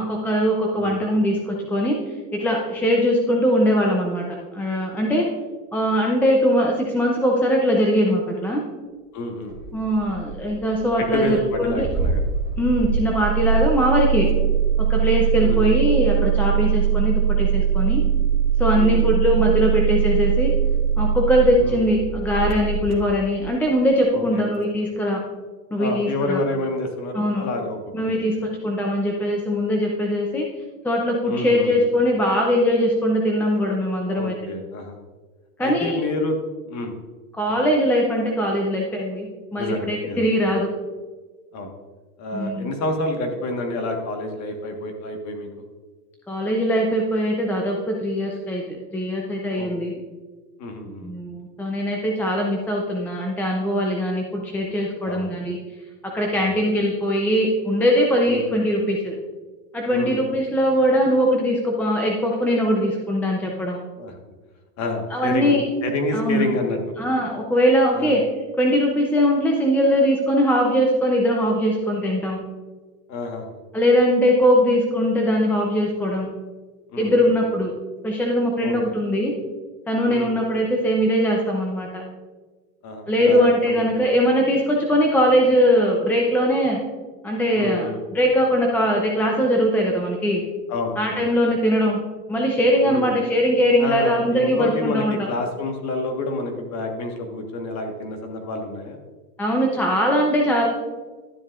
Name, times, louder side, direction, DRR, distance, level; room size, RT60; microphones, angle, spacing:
voice 1, 0.0-2.0 2.3-5.3 5.7-8.6 9.7-11.9 12.6-14.3 14.8-18.0 18.6-20.5 21.0-25.2 25.7-26.4 27.1-27.5 27.9-30.5 30.8-34.3 35.6-36.0 37.4-40.7 42.3-42.7 46.3-49.9 51.0-55.6 56.1-59.1 59.7-63.8 65.1-65.6 66.1-66.4 67.0-68.2 68.6-72.4 73.7-76.3 77.0-77.7 78.0-79.3 79.9-82.0 83.1-86.8 87.2-90.4 91.0-92.0 92.3-95.3 99.4-100.7, equal, 5° left, 0 dB, 0.5 m, -21 dB
voice 2, 9.1-9.6 11.0-12.2 15.4-15.7 18.7-19.2 21.6-21.8 24.1-24.5 25.8-28.1 28.4-28.5 31.2-31.7 34.1-34.9 35.6-36.4 36.7-36.9 39.6-40.3 41.5-41.7 42.2-45.5 49.5-49.7 50.6-51.1 55.0-55.3 56.4-56.5 58.3-58.5 59.9-60.3 64.0-64.1 64.8-65.5 65.8-66.9 67.9-68.2 73.1-73.4 76.9-77.3 78.6-78.7 80.1-80.3 82.8-84.0 87.5-88.0 90.7-91.2 92.8-93.1 93.8-99.0, left 2 dB, 35° left, 4 dB, 1.5 m, -28 dB
Engine starting, 9.5-23.6, right 7 dB, 25° right, 1.3 m, -22 dB
12.0 x 7.1 x 2.5 m, 1.3 s
supercardioid pair, 130°, 50 cm